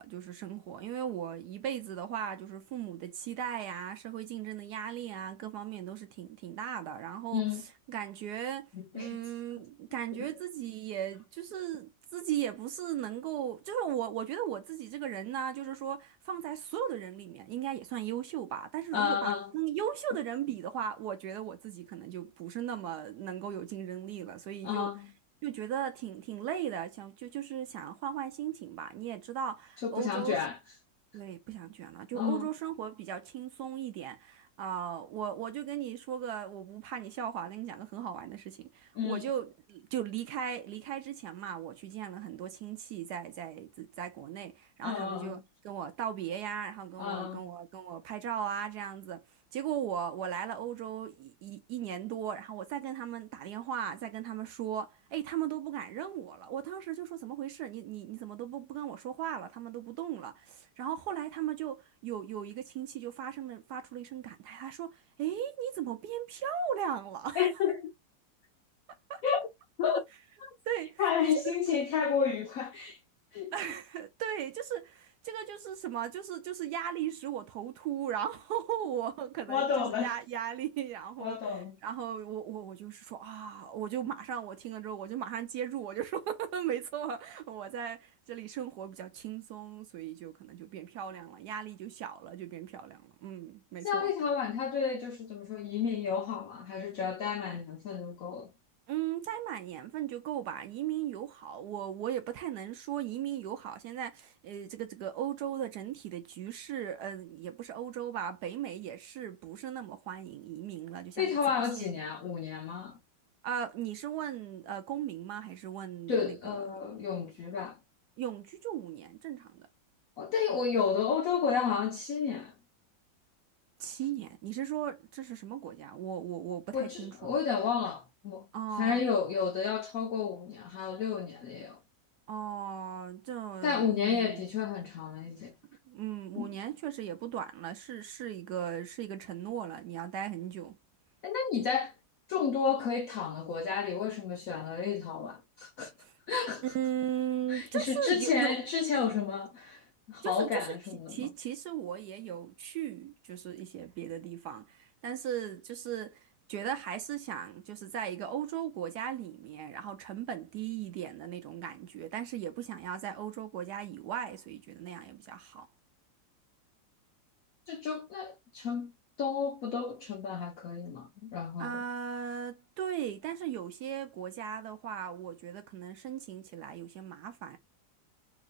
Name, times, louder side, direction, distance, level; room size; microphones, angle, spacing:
voice 1, 0.0-24.9 25.4-30.3 31.1-49.2 49.5-67.5 69.1-69.2 70.7-71.0 71.3-71.5 73.5-94.1 98.9-112.0 113.4-116.6 118.2-119.6 123.8-127.3 128.5-129.0 132.3-134.4 135.9-140.7 146.0-146.1 146.6-148.5 150.2-150.8 151.1-165.7 171.6-177.6, right 10 dB, 70° right, 1.0 m, -37 dB
voice 2, 8.7-9.2 18.9-19.5 24.6-25.1 29.8-30.6 32.1-32.5 39.0-39.2 44.8-45.4 47.0-47.4 67.4-67.9 69.2-69.5 69.8-70.0 70.4-70.5 71.0-73.0 73.3-73.5 79.5-80.1 81.2-81.8 93.8-98.5 111.2-113.0 116.1-117.8 120.2-122.5 126.7-128.5 128.8-131.8 133.6-135.5 136.4-136.5 141.2-141.9 142.3-145.9 146.3-146.6 147.5-151.3 167.7-168.9 169.2-171.8, left 6 dB, 75° left, 0.7 m, -31 dB
3.9 x 3.0 x 2.4 m
omnidirectional pair, 2.0 m